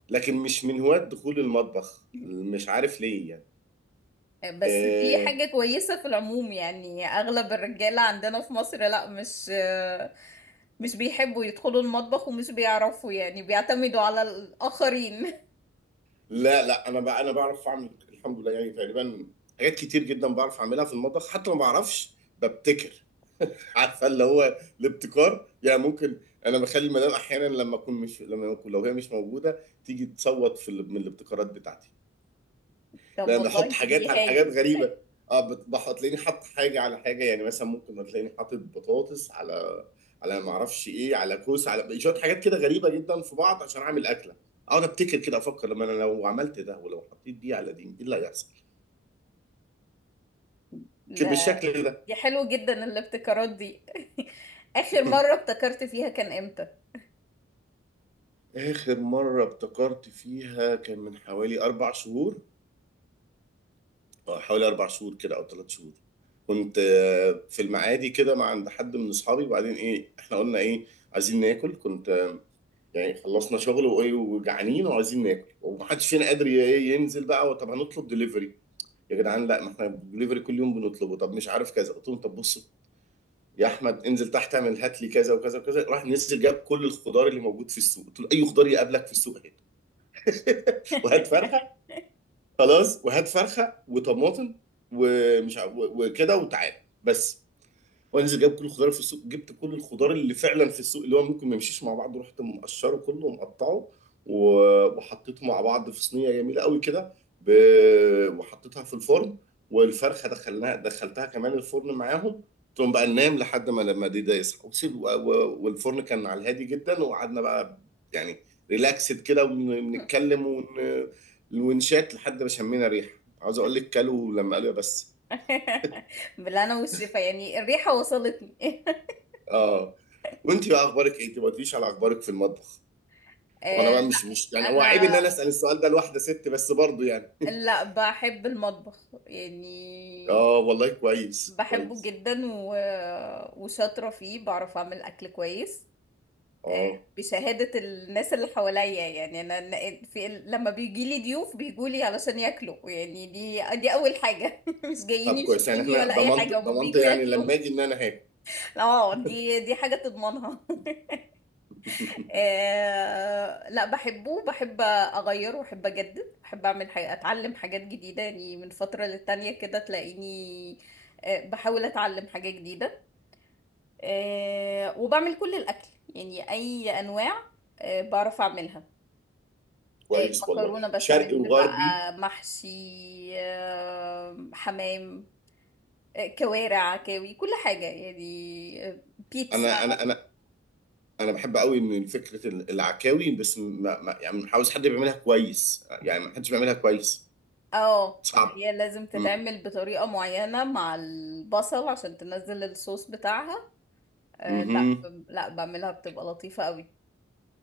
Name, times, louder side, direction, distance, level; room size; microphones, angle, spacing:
voice 1, 0.1-1.9 2.2-3.4 4.6-5.3 16.3-17.9 18.2-19.3 19.6-22.1 22.4-22.9 23.4-29.6 29.9-31.8 33.3-34.9 35.3-39.8 40.2-44.3 44.7-47.0 47.3-48.3 51.2-51.9 55.1-55.2 58.5-60.0 60.2-62.4 64.3-65.9 66.5-70.9 71.1-72.4 72.9-78.5 79.1-82.6 83.6-89.4 90.1-91.6 92.6-94.5 94.9-96.7 97.0-97.3 98.1-103.9 104.3-107.1 107.4-109.4 109.7-112.4 112.8-117.8 118.1-118.4 118.7-121.1 121.5-123.1 123.4-125.0 126.9-127.0 129.5-129.9 130.4-132.6 133.7-137.5 140.3-141.9 146.6-147.0 155.3-158.2 161.9-162.3 180.1-180.7 181.0-181.9 189.5-190.2 191.2-197.2 198.3-198.5 199.1-199.3 204.5-205.0, right 3 dB, 35° right, 0.6 m, -25 dB
voice 2, 4.4-10.5 10.8-15.4 33.2-34.4 34.7-34.8 50.7-51.6 52.1-56.7 90.9-91.2 91.9-92.0 119.9-120.1 125.3-129.0 130.2-130.4 133.6-134.2 134.6-135.2 137.4-138.8 139.3-140.4 141.6-145.7 146.7-146.9 147.2-155.5 155.7-157.4 158.5-161.2 161.8-172.9 174.0-175.8 176.1-177.4 177.8-178.8 180.1-180.3 180.6-185.3 186.1-189.0 189.3-190.0 197.7-198.1 198.6-203.6 204.4-204.8 205.3-206.8, left 1 dB, 15° left, 0.7 m, -29 dB
14.5 x 5.4 x 4.8 m
head